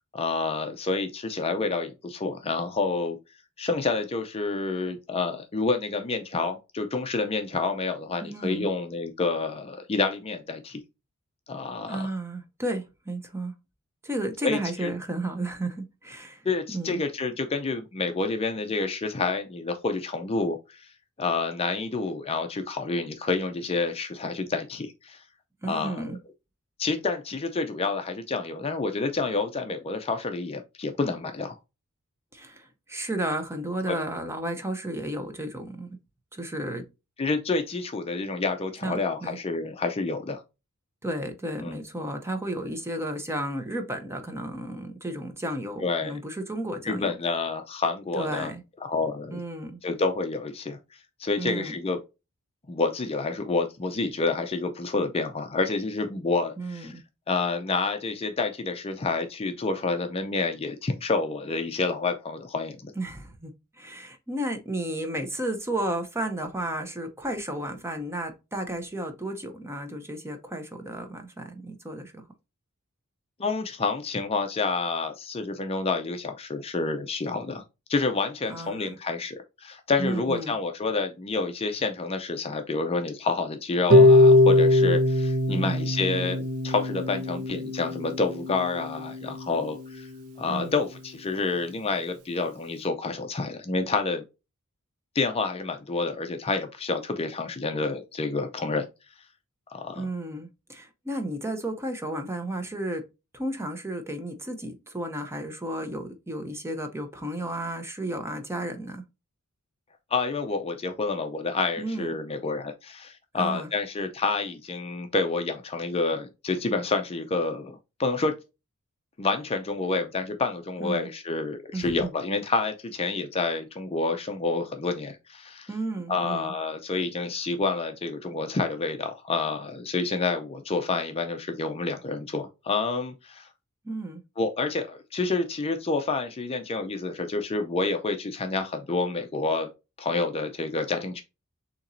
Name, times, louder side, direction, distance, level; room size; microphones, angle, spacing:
voice 1, 0.1-3.2 3.6-10.8 11.5-12.1 14.4-14.9 16.4-20.9 21.2-25.2 25.7-26.0 26.8-31.5 33.9-34.0 37.2-40.4 41.6-41.8 45.8-46.2 46.8-48.5 48.8-49.4 49.8-50.8 51.2-52.0 52.7-56.9 57.3-62.9 73.4-77.6 77.9-90.1 90.4-94.2 95.1-98.9 99.7-100.0 110.1-118.3 119.2-125.7 126.1-133.5 134.4-139.7 140.0-141.2, left 3 dB, 25° left, 0.5 m, -28 dB
voice 2, 8.2-8.7 11.9-13.5 14.0-16.5 16.7-17.0 25.6-26.2 32.3-36.0 36.3-36.8 38.8-39.4 41.0-47.2 48.2-48.6 49.3-49.8 51.4-51.7 56.6-57.0 63.0-72.2 78.5-78.9 80.0-80.5 85.5-85.9 90.5-90.8 99.9-103.0 103.3-109.0 111.8-112.1 113.4-113.7 120.8-121.1 121.7-122.1 125.7-126.5 133.8-134.2, right 1 dB, 10° right, 0.7 m, -33 dB
Harp, 83.9-90.0, left 2 dB, 80° right, 0.8 m, -21 dB
6.9 x 2.9 x 2.6 m
head